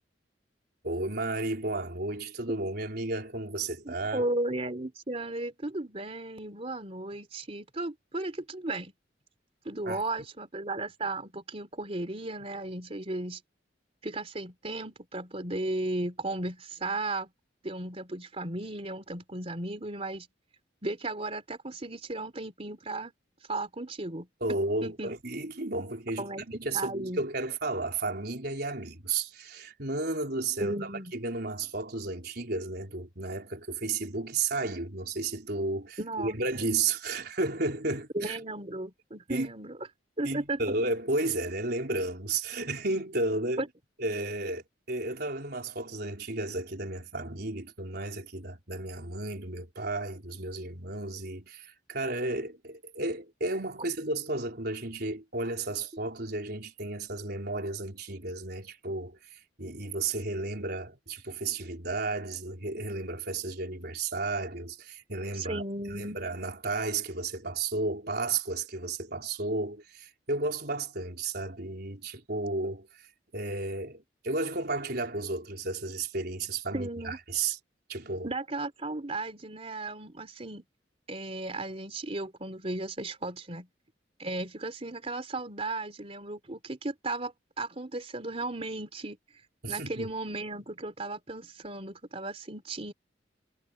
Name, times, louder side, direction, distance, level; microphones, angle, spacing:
voice 1, 0.8-4.2 9.8-10.0 24.4-38.4 39.3-39.5 40.2-43.6 44.0-65.6 65.9-72.9 73.3-77.6 77.9-78.3 89.6-90.1, right 3 dB, 60° right, 4.4 m, -33 dB
voice 2, 3.8-8.9 9.6-13.4 14.0-17.3 17.6-20.3 20.8-23.1 23.5-25.2 26.2-26.4 26.7-27.2 30.6-31.1 36.0-36.4 38.1-39.8 40.2-40.6 43.6-43.7 65.3-66.2 76.7-77.2 78.2-80.6 81.1-83.7 84.2-89.2 89.7-92.9, right 2 dB, 35° right, 3.3 m, -35 dB
head